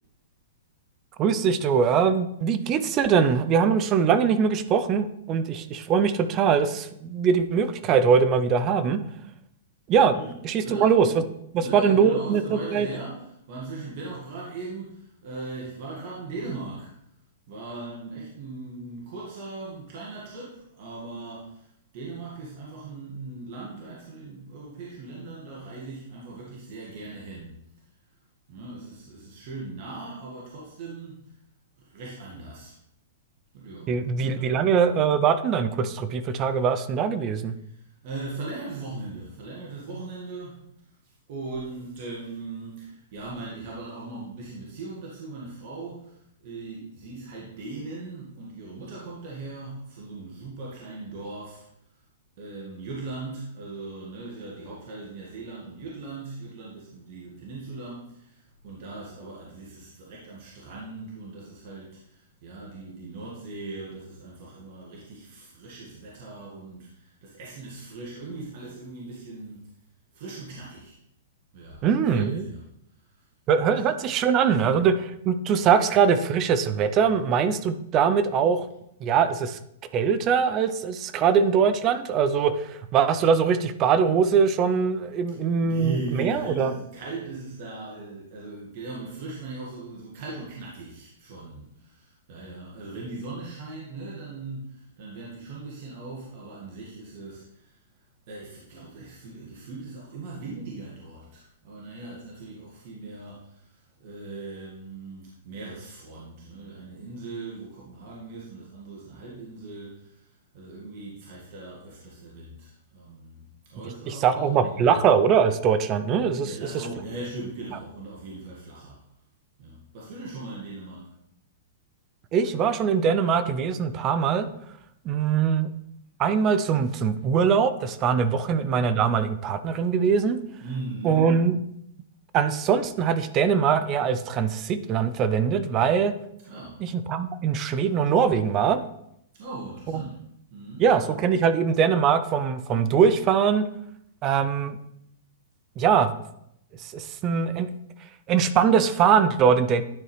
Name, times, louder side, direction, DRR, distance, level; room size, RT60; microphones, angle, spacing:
voice 1, 1.2-9.0 9.9-11.3 11.5-12.9 33.9-37.5 71.8-72.4 73.5-78.7 79.0-79.6 79.9-86.7 114.1-116.9 122.3-124.5 125.0-125.7 126.2-130.4 131.0-131.5 132.3-136.1 136.8-138.8 139.9-140.0 140.8-143.7 144.2-144.8 145.8-146.1 146.8-147.7 148.3-149.8, right 6 dB, 35° right, 12 dB, 0.6 m, -22 dB
voice 2, 10.1-10.9 11.5-16.9 17.5-21.7 21.9-27.6 28.5-31.3 31.8-32.7 33.5-34.6 37.6-40.6 41.0-51.7 52.4-69.6 70.1-70.9 71.5-71.9 72.1-72.6 73.0-73.1 73.7-73.8 74.7-74.8 85.6-97.8 98.3-115.0 116.4-119.0 119.6-121.1 128.4-128.5 130.6-131.3 136.5-136.8 139.3-140.2 140.5-140.9, right 3 dB, 55° right, -4 dB, 1.8 m, -39 dB
10.5 x 4.7 x 3.3 m, 0.75 s
hypercardioid pair, 125°, 0 cm